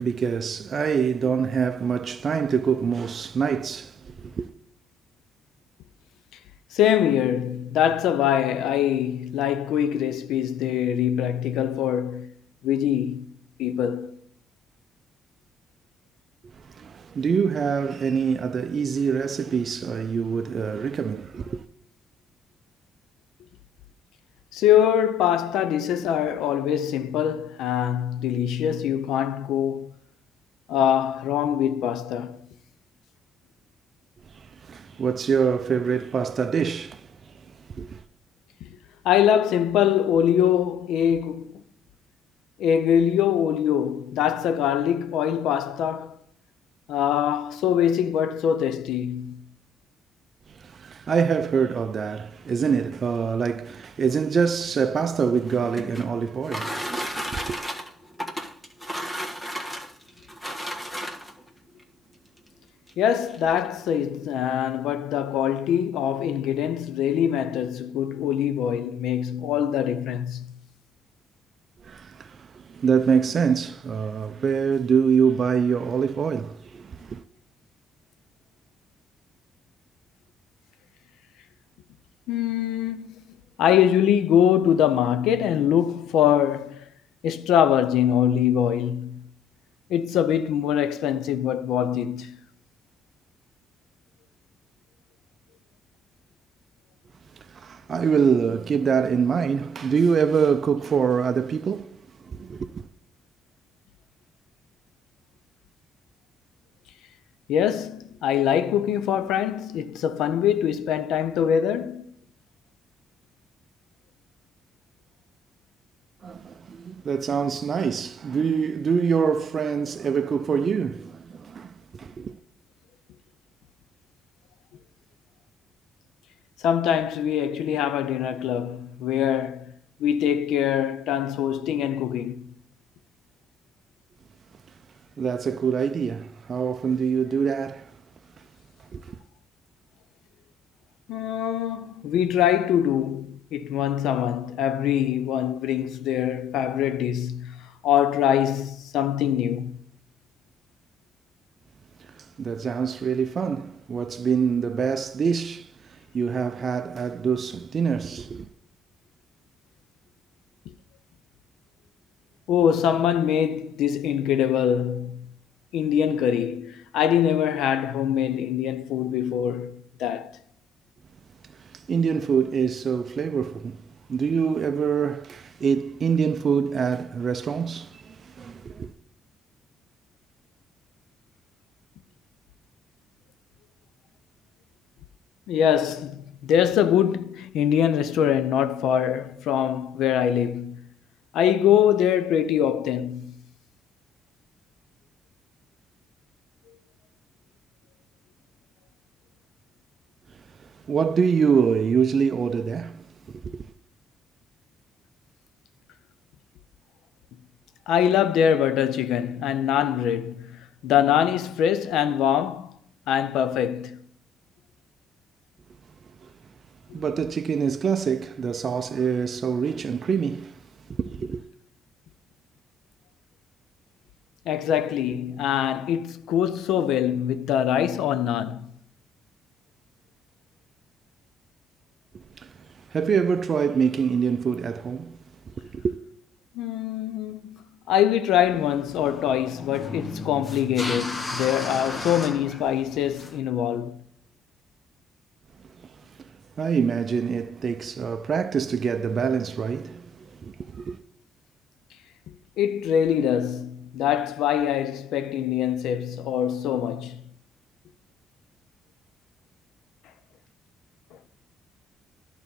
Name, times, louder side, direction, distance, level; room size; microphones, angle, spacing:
voice 1, 0.0-4.5 16.5-21.6 34.3-38.0 50.5-57.0 57.3-57.6 71.8-77.2 97.3-102.9 116.2-122.4 135.2-138.0 138.9-139.2 152.1-158.5 171.6-173.8 174.1-178.9 200.6-203.7 216.2-216.3 216.9-220.6 221.0-221.4 232.4-232.5 232.9-235.2 235.6-236.0 246.2-246.3 246.6-251.0, right 6 dB, 50° right, 0.4 m, -25 dB
voice 2, 6.7-12.3 12.6-13.3 13.6-14.1 24.5-29.9 30.7-32.4 39.0-41.6 42.6-46.2 46.9-49.4 63.0-70.5 82.3-83.1 83.6-86.8 87.2-89.2 89.9-92.4 107.5-112.0 126.6-129.7 130.0-132.5 141.1-149.8 162.5-165.3 165.7-170.3 185.5-190.8 191.3-193.3 207.9-210.5 210.8-212.7 213.1-214.0 216.9-217.0 224.5-228.7 236.5-244.0 252.6-257.2, left 9 dB, 85° left, 0.5 m, -23 dB
sound 1, 55.4-61.5 62.4-62.5 62.9-63.0 63.3-63.7, equal, 10° left, 1.4 m, -33 dB
sound 2, 238.4-243.4, left 2 dB, 30° left, 1.0 m, -35 dB
11.0 x 4.1 x 6.9 m
cardioid pair, 90°, 0 cm